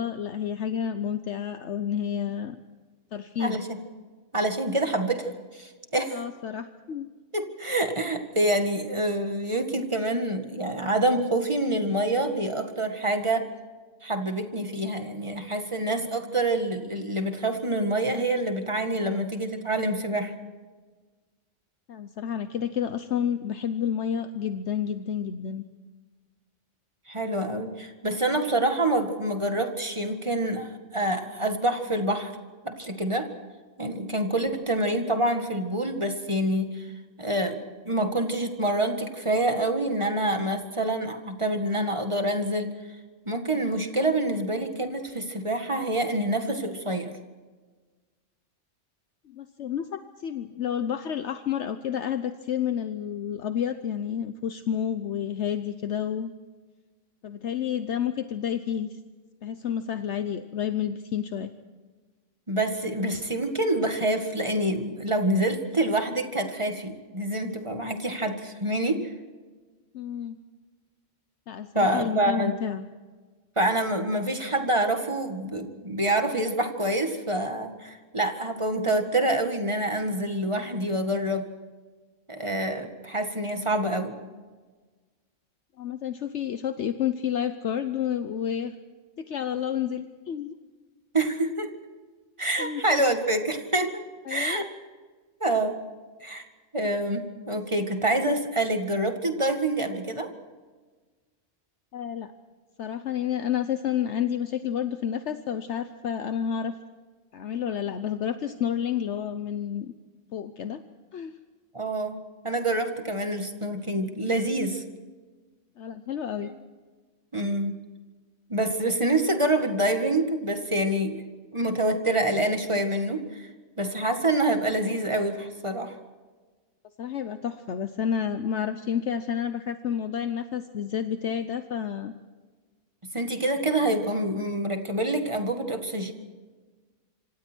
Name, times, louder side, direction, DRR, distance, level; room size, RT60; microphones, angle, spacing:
voice 1, 0.0-2.5 3.1-3.6 6.1-7.1 21.9-25.6 49.2-56.3 57.2-59.0 59.4-61.5 69.9-70.4 71.5-72.8 85.8-88.7 89.2-90.5 92.6-93.0 94.2-94.6 101.9-102.3 102.8-106.7 107.3-109.9 110.3-110.8 111.1-111.3 115.8-116.5 127.0-132.1, left 9 dB, 70° left, 9 dB, 1.1 m, -30 dB
voice 2, 4.3-6.2 7.3-13.5 14.0-20.3 27.1-32.3 32.6-33.3 33.8-36.9 37.2-37.6 37.9-42.7 43.3-47.2 62.5-69.0 71.7-72.6 73.6-81.4 82.3-84.2 91.1-91.7 92.4-94.0 94.3-94.7 95.4-95.8 96.2-96.4 96.7-100.3 111.7-112.2 112.4-114.8 116.4-116.5 117.3-117.7 118.5-121.2 121.5-123.5 123.8-126.0 133.1-136.1, right 1 dB, 25° right, 5 dB, 1.9 m, -26 dB
26.5 x 26.0 x 4.5 m, 1.4 s
omnidirectional pair, 1.3 m